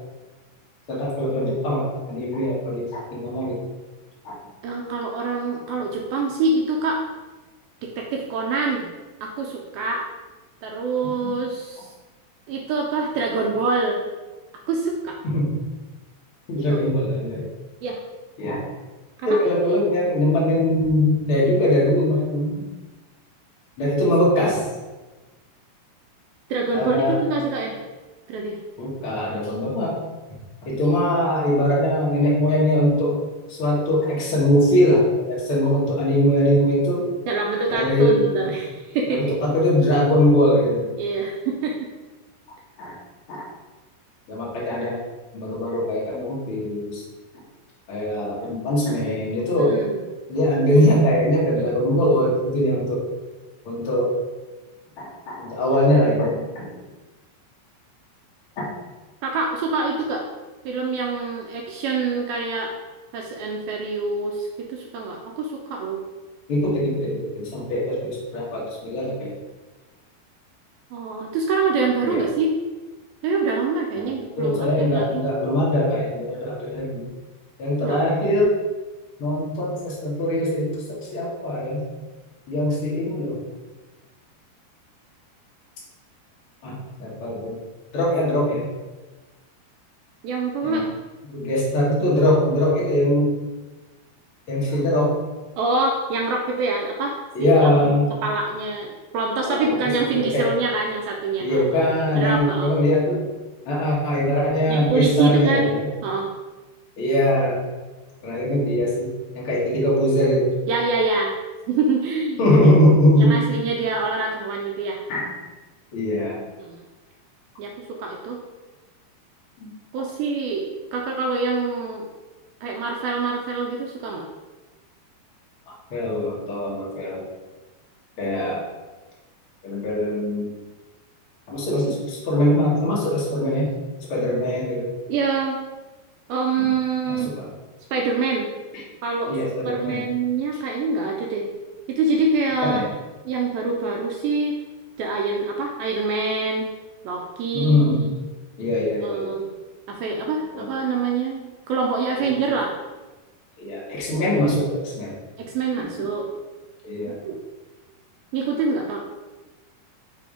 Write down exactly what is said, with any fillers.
Karena film-film Jepang kan itu yang paling terkenal gitu. Uh, kalau orang kalau Jepang sih itu Kak Detektif Conan aku suka. Terus itu apa Dragon Ball aku suka. Dragon Ball ya. Ya. Ya. Karena Dragon Ball yang nempatin saya juga dari dulu dan itu membekas. Dragon Ball itu suka suka ya berarti? Bukan, Dragon Ball itu mah ibaratnya nenek moyangnya untuk suatu action movie lah, action untuk anime anime itu dalam bentuk kartun untuk apa itu Dragon Ball gitu. Iya. Ya makanya ada baru-baru kayak kamu virus kayak Huntsman itu hmm. dia ambilnya kayaknya ke Dragon Ball itu yang untuk untuk untuk awalnya lah ya. Kakak suka itu Kak? Film yang action kayak Fast and Furious itu suka nggak? Aku suka loh. Itu gitu sampai episode berapa? sembilan kayak. Oh, itu sekarang ada yang baru nggak sih? Ya udah lama kayaknya. Belum saya nggak nggak belum ada kayaknya. Yang terakhir nonton Fast and Furious itu siapa ya? Yang si ini loh. Ah, siapa loh? Drop ya drop ya. Yang apa? Gestar itu drop drop itu yang yang si drop. Oh, yang rock itu ya apa? Iya. Kepalanya pelontos tapi bukan yang Vin Dieselnya kan yang satunya. Iya kan. Kalau dia tuh ah ah ibaratnya yang polisi itu kan. Oh. Iya. Terakhir dia yang kayak tiga buzer itu. Ya ya ya. Yang aslinya dia olahragawan itu ya. Iya. Ya aku suka itu. Oh sih, kakak kalau yang kayak Marvel Marvel gitu suka nggak? Marvel atau Marvel kayak film-film masuk Superman masuk masuk Superman ya, Spiderman gitu. Iya, um, Spiderman. Kalau ya, Superman-nya kayaknya nggak ada deh. Itu jadi kayak ya. Yang baru-baru sih The Iron apa Iron Man, Loki. Hmm. Iya iya. Um, apa apa namanya kelompoknya Avenger lah. Iya, X-Men masuk X-Men. X-Men masuk. Iya. Ngikutin nggak Kak?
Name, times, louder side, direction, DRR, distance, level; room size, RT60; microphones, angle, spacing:
voice 1, 0.9-3.6 4.2-4.4 11.2-11.3 15.2-15.6 16.5-17.5 18.4-18.6 19.2-22.6 23.8-24.6 26.7-27.2 28.8-30.0 30.6-33.1 33.5-37.0 37.7-38.2 39.1-40.9 42.8-43.0 43.3-43.5 44.3-45.0 45.3-47.0 47.9-49.8 50.3-53.0 53.6-54.1 55.0-56.7 58.6-58.7 66.5-69.3 72.0-72.2 73.9-77.0 77.6-78.5 79.2-80.7 81.0-81.8 82.5-83.4 86.6-87.6 87.9-88.7 90.6-90.8 91.3-93.3 94.5-95.1 97.3-98.1 99.4-99.8 100.1-100.5 101.4-103.2 103.6-105.9 107.0-107.6 108.2-110.5 112.4-113.4 115.1-115.3 115.9-116.4 119.6-119.7 125.9-127.2 128.2-128.6 129.6-130.5 131.5-133.7 134.1-134.9 136.6-136.7 137.1-137.5 138.7-138.8 139.3-140.0 142.6-142.9 147.5-148.1 148.6-149.3 150.5-150.7 152.1-152.3 153.6-155.1 155.8-155.9 156.8-157.2, left 1 dB, 65° left, -5 dB, 1.3 m, -21 dB
voice 2, 4.6-7.0 7.8-8.9 9.2-10.0 10.6-11.9 12.5-14.0 14.7-15.2 16.7-16.8 17.8-18.0 19.3-19.4 26.5-27.8 28.3-28.6 37.3-39.2 41.0-41.7 49.6-50.0 59.2-60.2 60.7-62.7 63.1-66.0 70.9-72.6 73.2-75.2 77.8-78.0 90.2-90.8 95.6-97.9 98.2-101.6 102.2-102.7 104.7-105.7 106.0-106.3 110.7-111.4 111.7-112.4 113.2-115.1 116.6-116.8 117.6-118.4 119.9-122.1 122.6-124.2 135.1-135.6 136.3-137.3 137.9-138.5 139.0-139.4 139.7-141.5 141.9-142.8 143.3-144.5 145.0-146.7 147.0-148.1 149.0-149.5 149.9-152.7 155.4-156.3 157.2-157.4 158.3-159.0, right 3 dB, 80° right, 0 dB, 2.1 m, -25 dB
6.9 x 3.4 x 4.9 m, 1.2 s
omnidirectional pair, 4.8 m